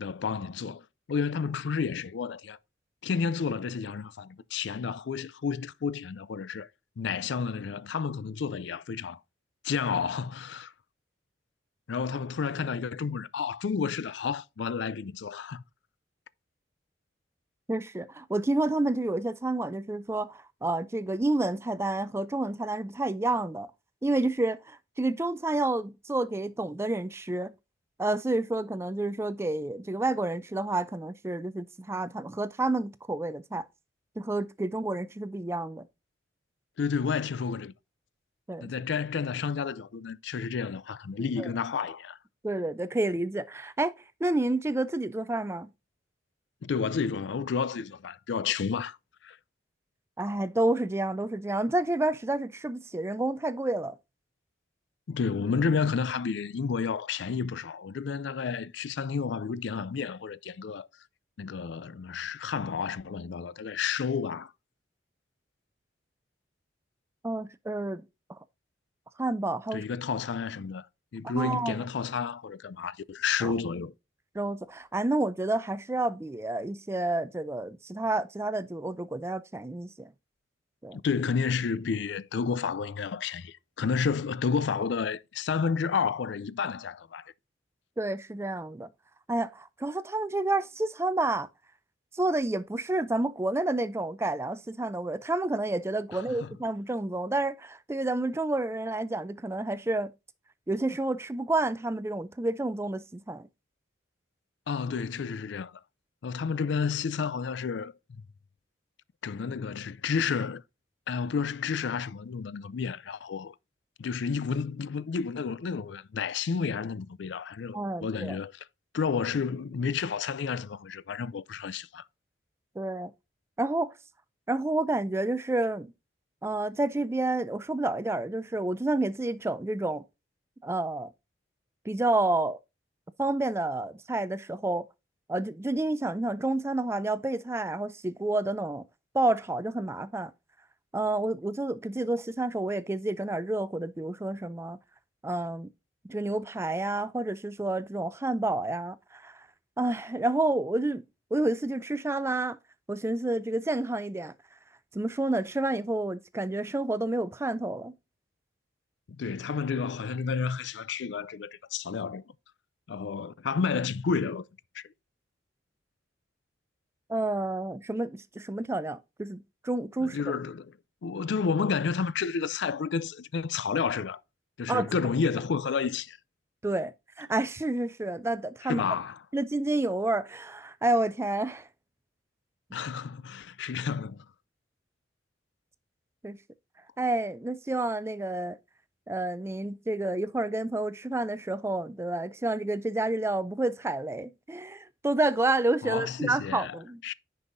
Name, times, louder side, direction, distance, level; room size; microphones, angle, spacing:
voice 1, 0.0-2.6 3.0-6.7 7.0-9.2 9.6-10.7 11.9-15.6 36.8-37.7 38.6-42.2 46.6-49.0 49.2-49.4 55.1-60.9 61.4-64.5 69.7-70.9 71.1-73.9 81.0-87.2 96.1-96.5 104.7-105.8 106.2-107.9 109.2-110.6 111.1-113.5 114.0-118.7 118.9-122.0 159.2-162.2 162.9-164.4 164.7-164.8 170.0-170.7 171.0-174.2 174.6-176.2 178.6-179.2 182.7-184.3 195.8-196.8 197.0-197.1, left 5 dB, 70° left, 0.4 m, -31 dB
voice 2, 17.7-23.7 24.0-27.5 28.0-33.6 34.2-35.9 38.5-38.7 41.4-41.5 42.4-43.9 44.2-45.7 50.2-53.9 67.2-68.4 69.2-69.9 71.2-71.8 73.4-73.5 74.3-80.1 80.8-81.0 88.0-88.9 89.3-91.5 92.1-100.1 100.7-103.5 117.7-118.4 122.8-123.1 123.6-123.9 124.5-125.9 126.4-130.0 130.6-131.1 131.9-132.6 133.2-134.9 135.3-138.8 139.1-140.3 140.9-144.8 145.2-145.7 146.1-149.4 149.8-151.0 151.3-152.6 152.9-154.3 154.9-157.9 167.1-170.2 174.7-175.0 176.6-176.9 177.2-178.9 179.3-181.7 186.2-186.4 187.0-188.6 189.1-197.0, right 2 dB, 15° right, 0.3 m, -29 dB
9.8 x 5.4 x 2.6 m
head